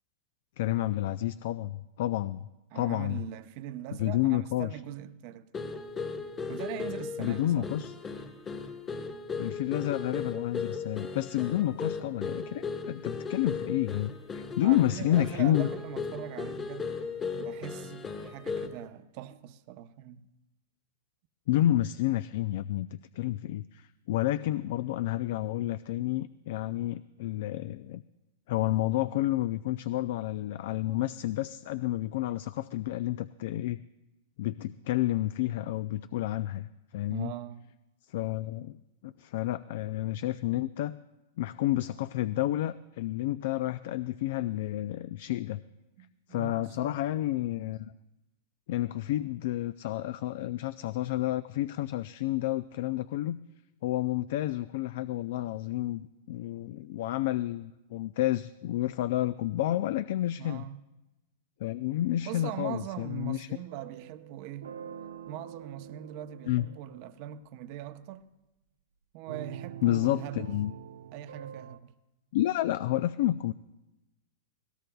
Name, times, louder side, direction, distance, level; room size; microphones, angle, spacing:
voice 1, 0.6-2.5 2.7-3.2 4.0-4.8 7.2-7.9 9.4-15.7 21.5-28.0 28.5-33.8 34.4-36.7 36.9-37.3 38.1-38.8 39.0-41.0 41.4-45.6 46.3-47.9 48.7-53.4 53.8-60.6 61.6-63.5 66.5-66.7 69.8-70.7 72.3-73.5, left 14 dB, 65° left, 0.3 m, -30 dB
voice 2, 2.7-5.9 6.5-7.8 14.6-20.3 30.8-31.0 32.3-32.4 37.1-37.7 46.0-47.0 60.4-60.9 62.2-64.8 65.3-68.3 69.1-70.5 71.1-71.9, right 12 dB, 50° right, 0.8 m, -42 dB
sound 1, 5.5-18.9, left 5 dB, 25° left, 1.4 m, -37 dB
sound 2, 63.7-67.1 69.3-71.8, right 9 dB, 85° right, 0.5 m, -44 dB
21.0 x 17.0 x 2.3 m
hypercardioid pair, 125°, 0 cm